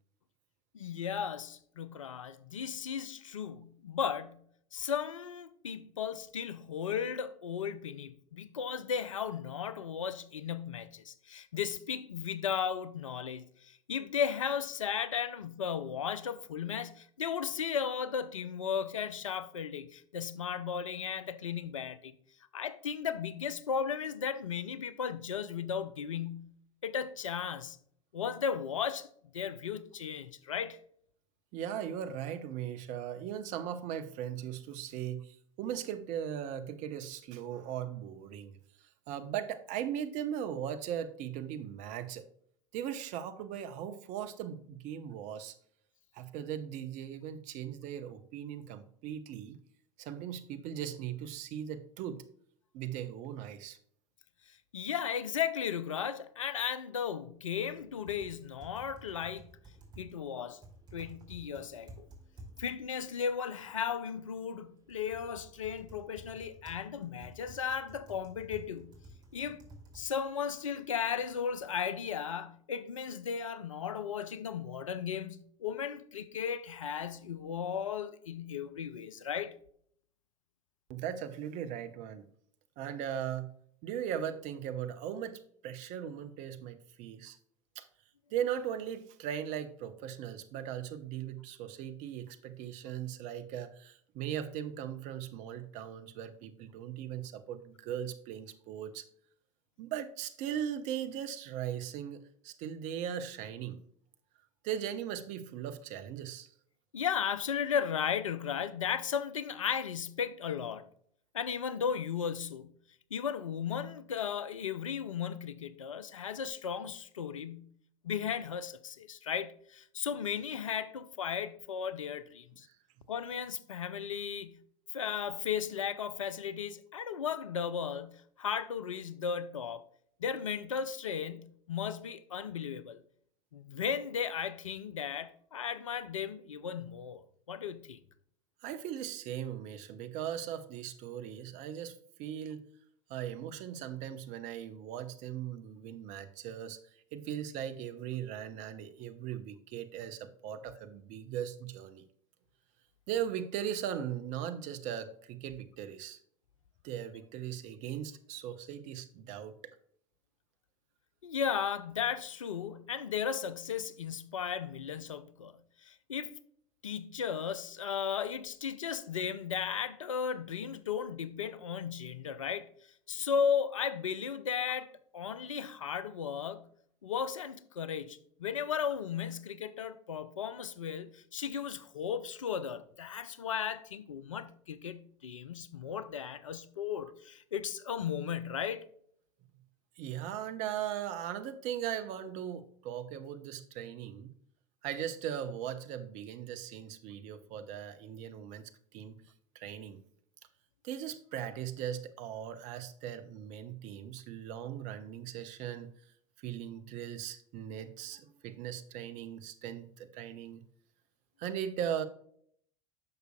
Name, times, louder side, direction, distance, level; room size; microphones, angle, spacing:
voice 1, 0.7-4.5 4.7-22.2 22.5-27.8 28.1-29.1 29.3-30.8 54.7-59.6 60.0-60.6 60.9-62.1 62.6-69.0 69.3-69.6 69.9-79.5 106.9-110.9 111.3-112.8 113.1-117.7 118.0-122.7 123.1-124.6 124.9-129.8 130.2-133.0 133.5-137.2 137.5-138.0 161.2-166.4 166.8-172.7 173.1-176.7 177.0-188.8, left 7 dB, 75° left, 0.5 m, -35 dB
voice 2, 31.5-38.6 39.1-42.2 42.7-45.5 46.1-49.6 50.0-52.2 52.7-53.8 80.9-82.3 82.8-83.5 83.8-87.4 87.8-87.9 88.3-99.0 99.8-103.8 104.6-106.5 138.6-142.6 143.1-146.8 147.1-152.0 153.1-156.2 156.8-159.5 190.0-194.3 194.8-199.2 199.5-200.0 200.8-205.9 206.4-210.6 211.4-212.0, right 10 dB, 45° right, 0.8 m, -39 dB
sound 1, 57.5-72.1, right 1 dB, 25° right, 2.6 m, -55 dB
10.5 x 6.7 x 2.3 m
figure-of-eight pair, 75°, 17 cm